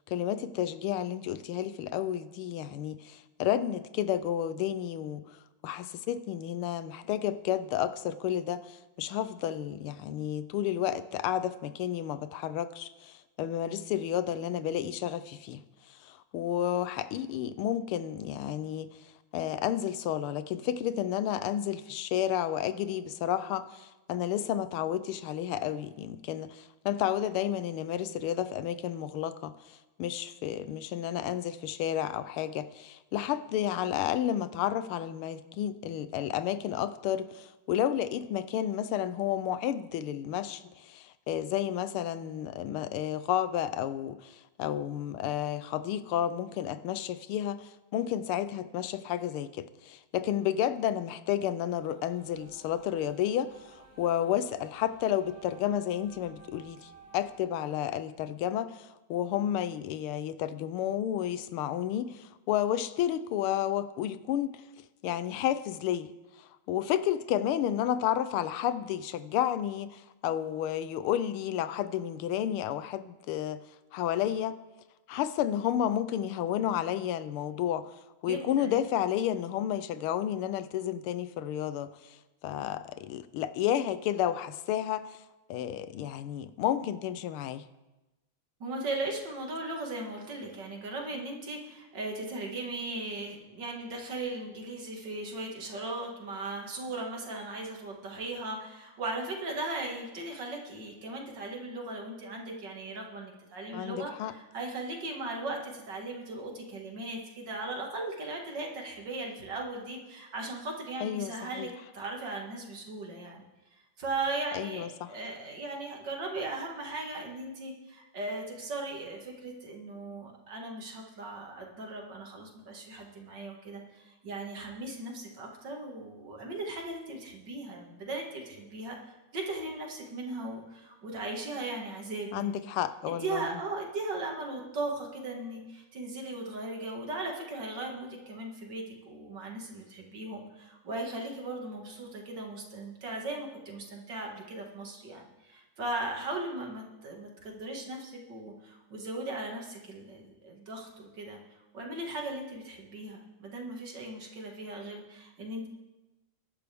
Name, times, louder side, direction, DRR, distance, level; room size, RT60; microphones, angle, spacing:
voice 1, 0.0-5.4 5.6-64.6 65.0-66.1 66.4-73.6 73.9-74.6 75.1-77.9 78.2-85.2 85.5-87.6 103.7-104.3 111.0-111.7 114.5-115.1 132.3-133.5, left 11 dB, 90° left, 13 dB, 1.6 m, -31 dB
sound 1, 51.7-57.4, right 4 dB, 15° right, 2.6 m, -56 dB
voice 2, 78.3-78.7 88.6-113.4 113.7-129.0 129.3-132.6 133.1-151.4 151.7-155.7, right 2 dB, 55° right, 0 dB, 2.5 m, -38 dB
21.5 x 11.0 x 3.5 m, 1.1 s
omnidirectional pair, 2.3 m